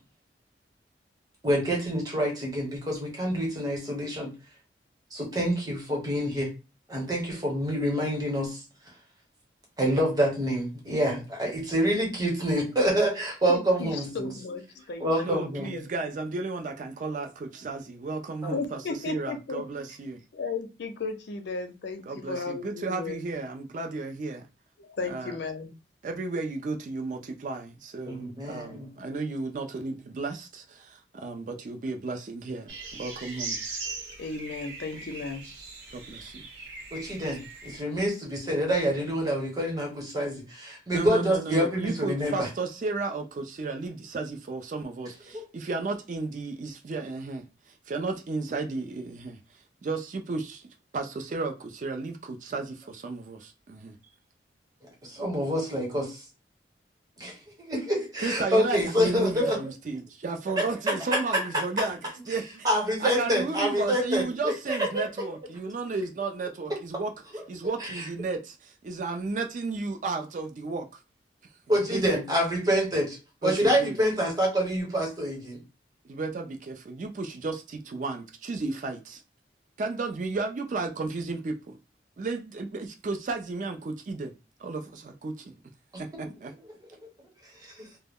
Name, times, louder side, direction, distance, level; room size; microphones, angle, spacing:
voice 1, 1.4-4.3 5.1-6.5 6.9-8.6 9.8-14.3 15.0-15.7 18.4-18.5 28.1-28.9 36.9-42.5 45.3-45.4 55.0-56.2 57.2-57.4 57.6-59.6 60.6-61.2 61.8-61.9 62.6-65.0 67.8-67.9 71.7-73.2 73.4-75.6 87.6-87.9, equal, 20° right, 0.9 m, -27 dB
voice 2, 13.5-16.1 18.5-19.6 20.3-23.2 24.9-25.7 34.2-35.4, left 4 dB, 70° left, 0.5 m, -35 dB
voice 3, 15.2-20.2 22.1-24.4 25.0-25.4 26.0-32.7 33.0-33.6 35.9-36.4 40.9-54.0 58.2-62.0 62.3-62.7 63.0-67.1 67.5-71.0 71.9-72.0 73.4-74.0 76.1-79.2 79.8-81.8 82.2-85.5 86.0-86.5, right 3 dB, 45° right, 0.3 m, -33 dB
sound 1, 32.7-37.8, right 3 dB, 80° right, 0.9 m, -39 dB
2.1 x 2.0 x 3.4 m
head